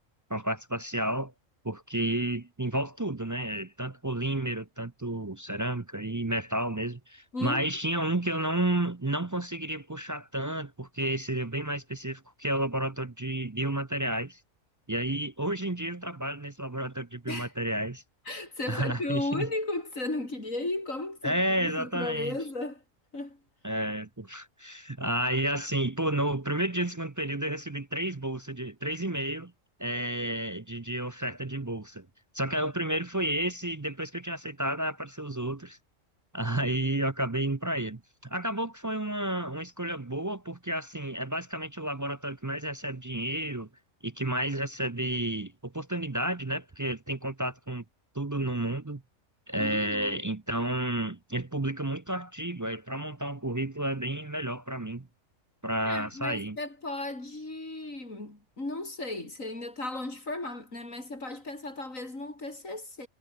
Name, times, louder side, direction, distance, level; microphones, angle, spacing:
voice 1, 0.3-1.3 1.6-14.4 14.9-18.0 18.7-19.5 21.2-22.4 23.6-29.5 29.8-32.1 32.3-35.8 36.3-43.7 44.0-47.8 48.1-49.0 49.5-55.1 55.6-56.6, right 1 dB, 20° right, 0.5 m, -31 dB
voice 2, 7.3-7.6 17.3-17.5 18.3-22.8 23.1-23.4 49.6-50.2 55.8-63.1, left 2 dB, 85° left, 6.5 m, -35 dB
omnidirectional pair, 1.3 m